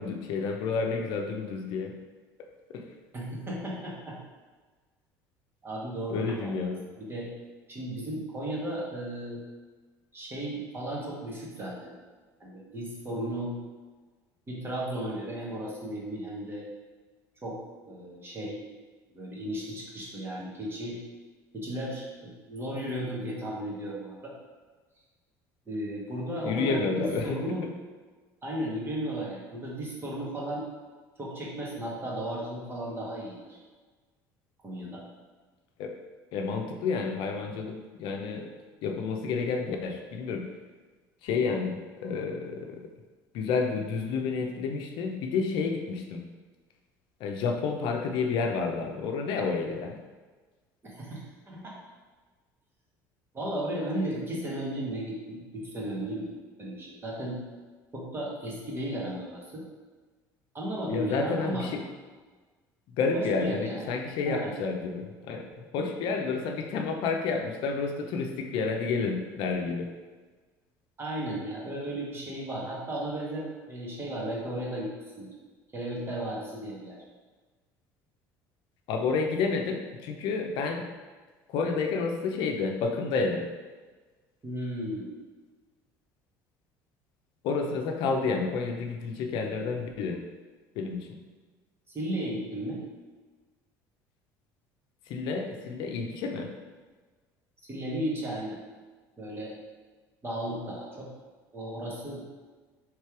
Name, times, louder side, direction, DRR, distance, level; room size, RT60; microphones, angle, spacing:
voice 1, 0.0-2.0 2.7-2.8 6.1-6.8 26.4-27.7 35.8-35.9 36.3-38.5 38.8-40.5 41.2-42.9 43.3-46.2 47.2-50.0 60.9-61.8 62.9-69.9 78.9-80.8 81.5-83.5 87.4-90.2 90.8-91.1 95.1-96.5, left 4 dB, 70° left, 3 dB, 0.6 m, -30 dB
voice 2, 3.1-4.2 5.6-6.7 7.0-7.3 7.7-9.4 10.1-11.9 12.4-13.5 14.5-16.6 17.4-18.6 19.1-21.0 21.5-24.3 25.7-27.6 28.4-30.7 31.2-33.6 34.6-35.0 50.8-51.7 53.3-56.3 56.6-57.4 57.9-59.6 60.5-61.7 63.1-64.0 64.2-64.5 71.0-74.9 75.2-75.3 75.7-77.0 84.4-85.2 91.9-92.8 97.6-98.6 99.2-99.5 100.2-101.1 101.5-102.2, right 1 dB, 25° right, -3 dB, 1.4 m, -35 dB
3.3 x 3.2 x 4.5 m, 1.4 s
supercardioid pair, 90°, 9 cm